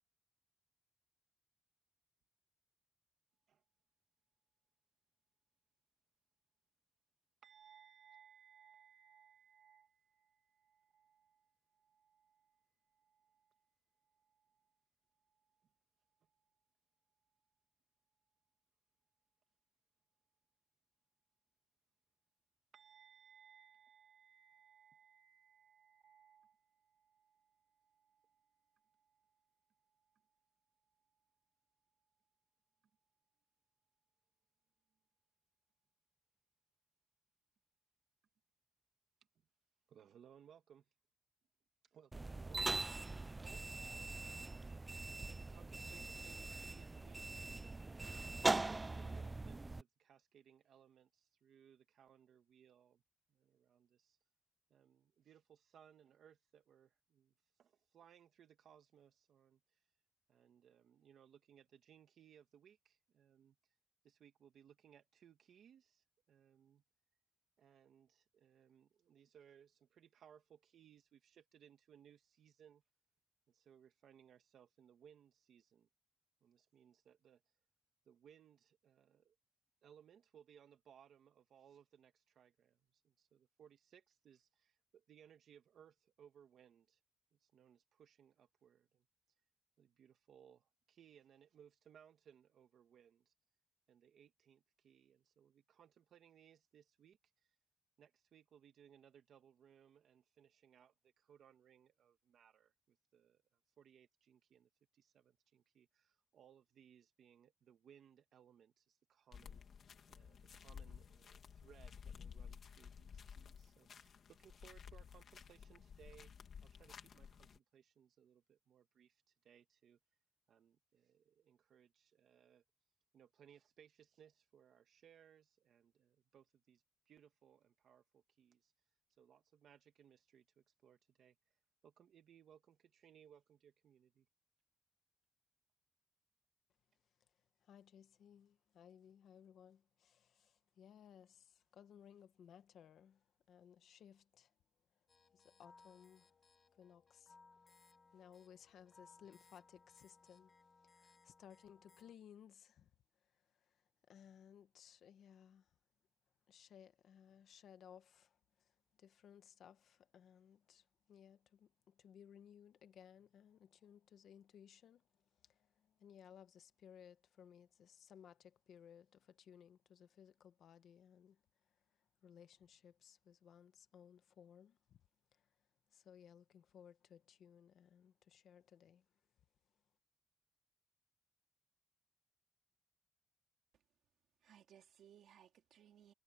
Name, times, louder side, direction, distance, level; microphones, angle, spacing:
voice 1, 7.4-14.8 15.1-15.7 16.1-16.5 22.7-30.5 30.8-31.3 39.9-40.9 41.9-43.9 44.5-44.9 45.3-53.0 53.3-54.2 54.7-57.3 57.6-59.8 60.3-63.6 64.0-66.8 67.6-72.8 73.5-75.9 76.4-77.4 78.1-79.4 79.8-87.0 87.3-89.1 89.8-93.3 93.9-97.5 98.0-109.6 110.1-116.3 116.6-120.0 120.5-122.6 123.1-128.7 129.2-131.4 131.8-134.3, right 9 dB, 65° right, 2.1 m, -66 dB
sound 1, 42.1-49.8, right 2 dB, 15° right, 0.4 m, -41 dB
sound 2, 109.3-117.6, left 7 dB, 50° left, 2.4 m, -55 dB
voice 2, 137.6-144.5 145.3-146.3 146.7-147.8 148.1-150.5 150.8-152.9 153.4-155.7 156.5-171.4 172.2-175.0 175.3-175.5 175.9-179.0, left 9 dB, 70° left, 1.2 m, -62 dB
sound 3, 145.1-152.1, left 4 dB, 25° left, 1.9 m, -67 dB
voice 3, 183.7-184.1 184.4-186.1, right 10 dB, 80° right, 2.6 m, -64 dB
wide cardioid pair, 175°, 0 cm